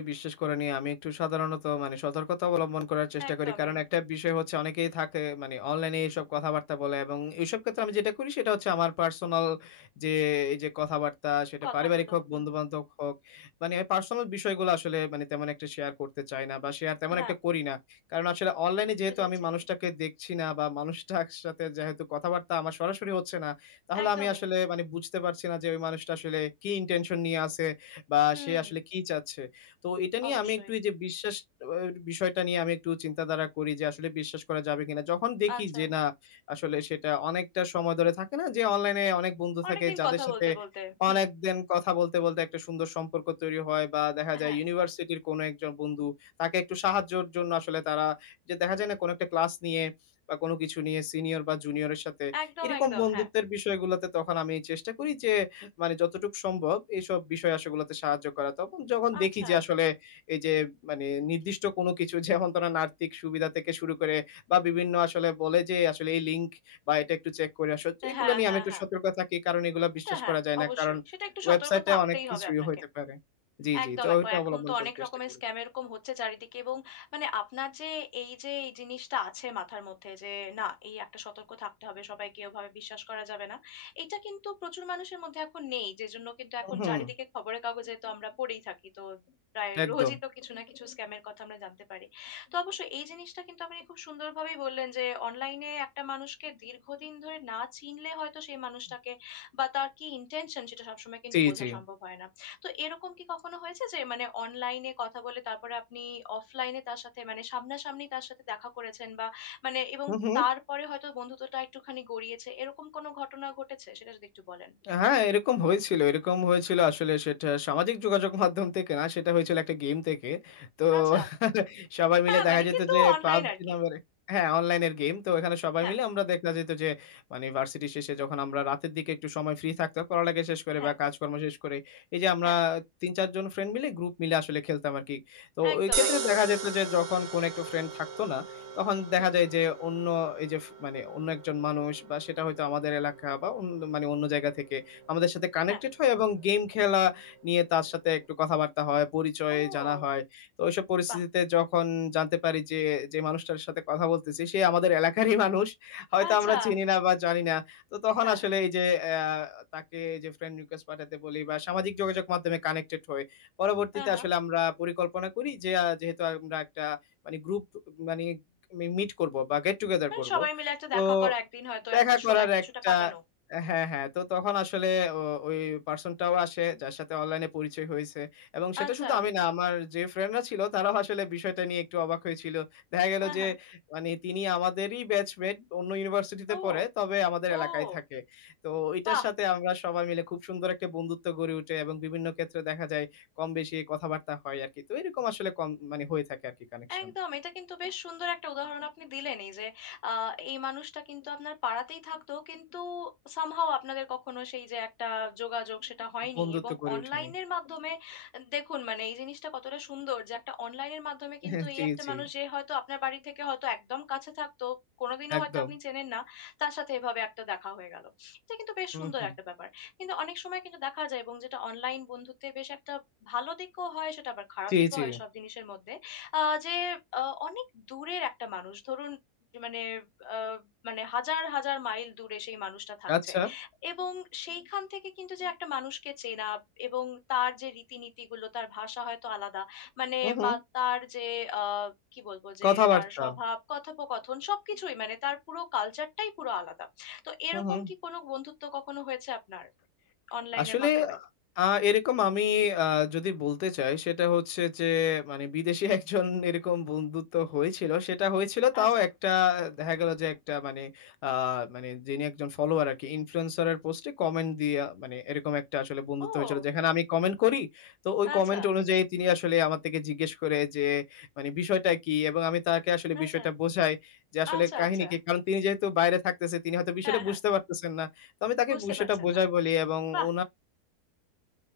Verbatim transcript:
বিশ্বাস করে নিয়ে আমি একটু সাধারণত মানে সতর্কতা অবলম্বন করার চেষ্টা করি। একদম, কারণ একটা একদম। বিষয় হচ্ছে অনেকেই থাকে মানে অনলাইনে এইসব কথাবার্তা বলে এবং এইসব ক্ষেত্রে আমি যেটা করি সেটা হচ্ছে আমার পার্সোনাল যে এই যে কথাবার্তা সেটা পারিবারিক কথাগুলো হোক, হুম। বন্ধু-বান্ধব হোক, মানে আমি পার্সোনাল বিষয়গুলো আসলে মানে তেমন একটা শেয়ার করতে চাই না বা শেয়ার তেমন হ্যাঁ, একটা করি না। কারণ আসলে অনলাইনে যেহেতু বুঝতে আমি পেরেছি। মানুষটাকে দেখছি না বা মানুষটার সাথে যেহেতু কথাবার্তা আমার সরাসরি হচ্ছে না, তাহলে আমি একদম, আসলে একদম। মানে বুঝতে পারছি না যে ওই মানুষটা আসলে কি ইনটেনশন নিয়ে আছে বা সে হুম, আসলে কি চাচ্ছে। তো এটা নিয়ে আমি একটু অবশ্যই। এই যে বিশ্বাস আ বিষয়টা নিয়ে আমি একটু চিন্তাধারা করি যে আসলে বিশ্বাস করা যাবে কিনা। যখন দেখি আচ্ছা। যে না আসলে সেটা অনেকটা সময় ধরে থাকে না যে অনলাইনে অনেক বন্ধু থাকে অনেকদিন যাদের কথা সাথে বলতে, বলতে। হুম, অনেকদিন কথা বলতে, বলতে একটা সুন্দর সম্পর্ক তৈরি হয় বা দেখা যায় হ্যাঁ, ইউনিভার্সিটির কোনো একজন বন্ধু তাকে একটু সাহায্যর জন্য আসলে তারা যে দেখা যায় না কোনো একটা ক্লাস নিয়ে বা কোনো কিছু নিয়ে সিনিয়র বা জুনিয়রের সাথে একদম, এরকম একদম। হ্যাঁ, বন্ধুত্বের বিষয়গুলোতে তখন আমি চেষ্টা করি যে মানে যতটুকু সম্ভব এইসব বিষয় আসলেগুলোতে সাহায্য করা। তখন যখন দেখি আচ্ছা। যে আসলে এই যে মানে নির্দিষ্ট কোনো কিছু যেমন ধরেন আর্থিক সুবিধা থেকে শুরু করে বা বিভিন্ন আসলে বলে যে আসলে এই লিঙ্ক বা এটা একটু চেক করে আসো। তো এগুলো হ্যাঁ, নিয়ে আমি হ্যাঁ, একটু হ্যাঁ। সতর্ক থাকি কারণ এগুলা হ্যাঁ, বিশ্বাস হ্যাঁ, করা যায় না। কারণ অবশ্যই। সেটা একটু সতর্ক ওয়েবসাইটে অনেক থাকতেই হবে কিছুই আপনাকে। হইতে পারে। জি, জি। তো একদম, একদম। ওইটা এখন তো অবলম্বন করার অনেক চেষ্টা রকমের করি। স্ক্যাম এরকম হচ্ছে চারিদিকে এবং মানে আপনার যে এই যে এই জিনিসটা আছে মাথার মধ্যে যে না এই একটা সতর্ক থাকতে হবে, সবাইকে ওভাবে বিশ্বাস করা যাবে না। এইটা কিন্তু প্রচুর মানুষের মধ্যে এখন নেই। যেজন্য কিন্তু এখন হুম, চারিদিকে খবরের কাগজে তো আমরা পড়েই থাকি। তো প্রায় একদম। রোজই তো কিছু না কিছু স্ক্যামের কথা আমরা জানতে পারি। তো অবশ্যই এই জিনিসটা কিন্তু আপনি খুব সুন্দরভাবেই বললেন যে অনলাইনে একটা মানুষকে দীর্ঘদিন ধরে না চিনলে হয়তো সেই মানুষটাকে বা তার কি ইনটেনশন সেটা সবসময় কিন্তু জি, বোঝা জি। সম্ভব হয় না। তো এরকম কি কখনো হয়েছে যে মানে অনলাইনে কথা বলে তারপরে আপনি অফলাইনে তার সাথে মানে সামনাসামনি তার সাথে দেখা করেছেন বা মানে এবং হু, হু। তারপরে হয়তো বন্ধুত্বটা একটুখানি গড়িয়েছে এরকম কোনো ঘটনা ঘটেছে সেটা যদি একটু বলেন? হ্যাঁ, এরকম হয়েছিল। এরকম হয়েছিল আসলে সেটা সামাজিক যোগাযোগ মাধ্যম থেকে না, সেটা হয়েছিল একটা গেম থেকে। তো আচ্ছা। সবাই মিলে হ্যাঁ, দেখা মানে যেত কিন্তু যে অনলাইন পাবজি আরকি। নামের হ্যাঁ, অনলাইনের গেম। তো এখানে সবাই হ্যাঁ, মিলে আমরা দেখা যেত যে মানে ভার্সিটি শেষে যখন আমরা রাতের দিকে একটু সময় ফ্রি থাকতাম, পড়ালেখা শেষ করে বা হ্যাঁ, কাজকর্ম শেষ করে, এই যে আমরা হ্যাঁ। তিন চার জন ফ্রেন্ড মিলে গ্রুপ মিলে আসলে খেলতাম আরকি। তো ওই একদম, ক্ষেত্রে একদম। দেখা যেত যে যখন কোন একটা ফ্রেন্ড থাকতো না, তখন দেখা হুম, যায় যে অন্য এই যে ফ মানে অন্য একজন মানুষ বা সেটা হয়তো আমাদের এলাকা বা অন্য মানে অন্য জায়গা থেকে আমাদের সাথে হ্যাঁ। কানেক্টেড হয় এবং গেম খেলা নিয়ে তার সাথে একটু কথাবার্তা হয়, পরিচয় জানা ও! হয়। তো ওইসব বাহ! পরিস্থিতিতে যখন জানতে পারি যে, যে মানুষটার সাথে কথা বলতেছি সে আমাদের এলাকারই মানুষ। হয়তো আমরা আচ্ছা। চিনি না বা জানি না। তো তখন হ্যাঁ, আসলে এই যে অ্যা তাকে যে ফ্রেন্ড রিকোয়েস্ট পাঠাতে বলি বা সামাজিক যোগাযোগ মাধ্যমে কানেক্টেড হই। হ্যাঁ, পরবর্তীতে হ্যাঁ। আসলে আমরা পরিকল্পনা করি যে আ যেহেতু আমরা একটা মানে গ্রুপ মানে মি মিট করব বা গেট টুগেদার মানে করব। সবাই মিলে একটা তো দেখা করা একদিন হয়তো দেখা একটু করার সময় কিছুটা একটা কাটানো। হ্যাঁ, হ্যাঁ। তো তখন আসলে ও ওই পারসন টাও আসে যার সাথে অনলাইনে পরিচয় হয়েছে এবং সেটা আচ্ছা। শুধু আমি না আমার যে ফ্রেন্ডরা ছিল তারাও আসলে বিষয়টা নিয়ে একটু অবাক হয়েছিল। দেখা গেল হ্যাঁ, যে হ্যাঁ। মানে তিনি আমাদেরই ব্যাচমেট অন্য ইউনিভার্সিটিতে পড়ে ও! তবে আমাদের এলাকায় ও! থাকে। তো এটার বাহ! সাথে আমরা সবাই মিলে খুব সুন্দর একটা বন্ধুত্ব গড়ে উঠে এবং বিভিন্ন ক্ষেত্রে দেখা যায় কম বেশি কথাবার্তা হয় আরকি। তো এরকম আসলে কম মানে হয়ে থাকে আরকি কানেকশন। একদম। এটা কিন্তু বেশ সুন্দর একটা উদাহরণ আপনি দিলেন এই যে আ এই মানুষটা কিন্তু আপনার পাড়াতেই থাকতো কিন্তু somehow আপনাদের কখনো সেই যে একটা যোগাযোগ সেটা হয়নি বন্ধুত্ব এবং গড়ে ওঠেনি। অনলাইনের মাধ্যমে দেখুন মানে এই জিনিসটা কতটা সুন্দর যে একটা অনলাইনের মাধ্যমে কিন্তু এই জি, একটা জি। মানুষ যে হয়তো আপনার বাড়ি থেকে হয়তো একদম কাছে থাকতো, কোনোদিনও হয়তো একদম। আপনি চেনেন না, তার সাথে এভাবে একটা দেখা হয়ে গেল। এটা কিন্তু বেশ হুম, সুন্দর হুম। একটা ব্যাপার। কিন্তু অনেক সময় কিন্তু দেখা যায় এবং যেটা অনলাইন বন্ধুত্বের বেশ একটা ভালো দিকও হয় সেটা আবার খারাপ জি, দিকও জি। হয় সব জিনিসের মধ্যে। আ যে আ অনেক দূরের একটা মানুষ ধরুন মানে আ মানে হাজার, হাজার মাইল দূরে সেই মানুষটা থাকছে। আচ্ছা। এবং সেইখান থেকে কিন্তু যে একটা মানুষকে চেনা এবং তার যে রীতিনীতিগুলো, তার ভাষা হয়তো আলাদা। মানে হু, হু। বা তার যে আ কি বলবো যে তার কথাবার্তা। স্বভাব, কথোপকথন সবকিছুই মানে তার পুরো কালচারটাই পুরো আলাদা। তো হু, হু। এরকম কি কোনো বন্ধুত্ব কখনো হয়েছে আপনার অনলাইনের আসলে মাধ্যমে? আ এরকম আমি আ যদি বলতে চাই সেটা হচ্ছে যে মানে বিদেশী একজন এরকম বন্ধুত্ব হয়েছিল। সেটা হয়েছিল তাও আচ্ছা, একটা দেখা গেল যে একটা মানে আ মানে যিনি একজন ফলোয়ার আরকি ইনফ্লুয়েন্সার এর পোস্টে কমেন্ট দিয়া মানে এরকম একটা আসলে বন্ধুত্ব হয়েছিল। ও! যেখানে আমি কমেন্ট করি। তো ওই আচ্ছা, কমেন্ট অনুযায়ী তিনি আসলে আমার থেকে জিজ্ঞেস করে যে মানে বিষয়টা কি? এবং আমি তাকে আসলে আচ্ছা, বিষয়টা বোঝাই যে আসলে আচ্ছা, কাহিনী আচ্ছা। কি? কারণ তিনি যেহেতু বাইরে থাকতেছে তিনি হয়তো বিষয়টা হ্যাঁ, হ্যাঁ, বুঝতে পারতেছেন না। তো আমি তাকে বুঝতে বিষয়টা পারছেন না। বোঝাই বলি এবং বাহ! উনার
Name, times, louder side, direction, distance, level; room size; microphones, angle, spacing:
voice 1, 0.0-17.8 18.1-36.1 36.5-40.1 40.4-40.5 41.0-46.1 46.4-49.9 50.3-52.3 52.6-68.6 68.9-71.0 71.4-72.1 72.5-73.2 73.6-74.9 86.6-87.1 89.8-90.1 101.3-101.8 110.1-110.4 114.8-124.0 124.3-138.4 138.8-163.2 163.6-167.0 167.3-167.6 168.0-168.4 168.7-170.4 170.9-171.3 171.9-173.1 173.5-182.6 182.9-183.5 183.9-187.9 188.1-196.9 206.4-207.3 211.4-212.2 215.3-215.7 218.9-219.3 224.7-225.2 233.1-233.5 240.2-240.6 242.6-243.3 247.5-247.9 250.6-251.2 251.6-280.4, left 10 dB, 85° left, 1.2 m, -29 dB
voice 2, 3.2-3.8 11.6-12.5 17.1-17.4 19.2-19.6 23.9-24.5 28.3-28.7 30.2-30.7 35.5-35.9 39.6-41.2 44.3-44.6 52.3-53.3 59.1-59.6 68.0-68.8 70.1-72.7 73.7-89.2 89.5-114.7 120.9-121.3 122.3-123.7 125.8-126.0 130.7-131.0 132.4-132.6 135.6-136.1 145.7-145.8 149.5-150.1 151.1-151.2 156.2-156.8 158.2-158.4 163.9-164.3 170.1-173.2 178.8-179.2 183.2-183.6 186.5-186.9 187.5-188.0 189.1-189.3 196.9-229.2 229.5-249.7 250.3-251.2 258.7-259.1 266.2-266.6 268.3-268.7 273.2-273.5 274.5-275.2 277.0-277.4 278.7-279.4 280.1-280.4, left 9 dB, 55° left, 0.7 m, -35 dB
sound 1, 135.9-148.3, right 6 dB, 55° right, 0.7 m, -39 dB
2.6 x 2.4 x 4.1 m
omnidirectional pair, 1.7 m